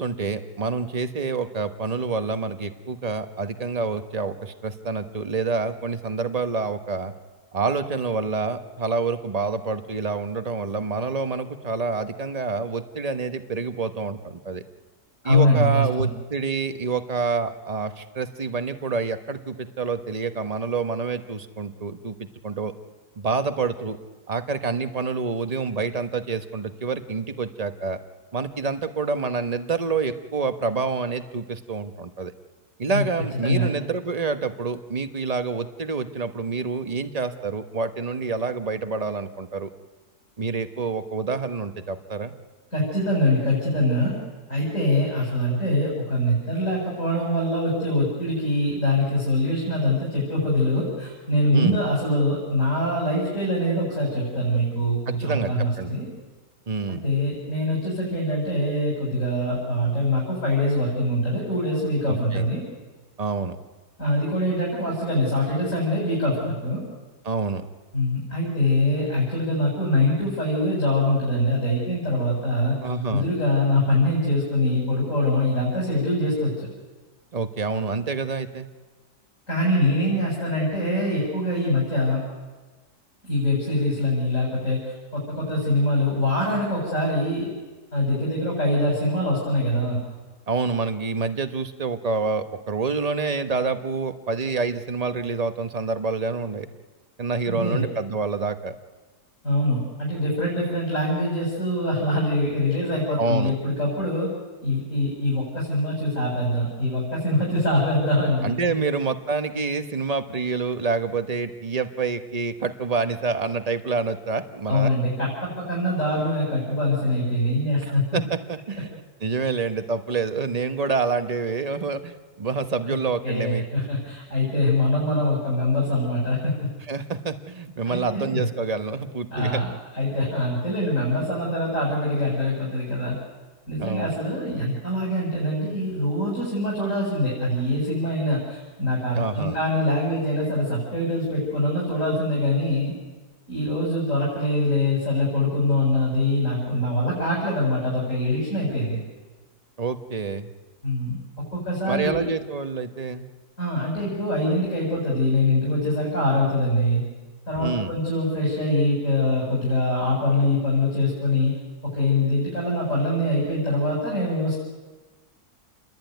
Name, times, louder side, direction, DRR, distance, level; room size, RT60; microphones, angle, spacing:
voice 1, 0.0-7.1 7.5-14.6 15.2-22.2 22.4-22.7 23.2-24.0 24.3-28.0 28.3-32.3 32.8-39.7 40.4-42.3 51.5-51.8 55.1-55.9 56.7-57.1 62.0-62.5 63.2-63.6 67.2-67.6 72.8-73.3 77.3-78.7 90.5-96.7 97.2-98.7 103.2-103.5 108.4-114.9 117.8-123.7 126.9-129.6 133.8-134.1 139.1-139.6 149.8-150.5 151.9-153.3 157.6-158.0, right 4 dB, 25° right, 8 dB, 1.2 m, -27 dB
voice 2, 15.2-16.1 32.9-33.0 33.4-33.7 42.7-44.1 44.5-56.1 56.9-62.6 64.0-66.8 67.9-72.8 73.1-76.7 79.5-82.2 83.2-84.8 85.1-87.5 87.9-90.0 97.5-97.9 99.4-104.3 104.6-108.8 114.7-118.1 122.8-123.0 123.2-126.7 127.8-128.5 129.3-129.7 130.0-133.2 133.7-142.9 143.5-149.0 150.8-152.3 153.6-157.0 157.5-164.5, left 1 dB, 50° left, -3 dB, 7.9 m, -23 dB
29.5 x 22.0 x 9.3 m, 1.3 s
omnidirectional pair, 1.8 m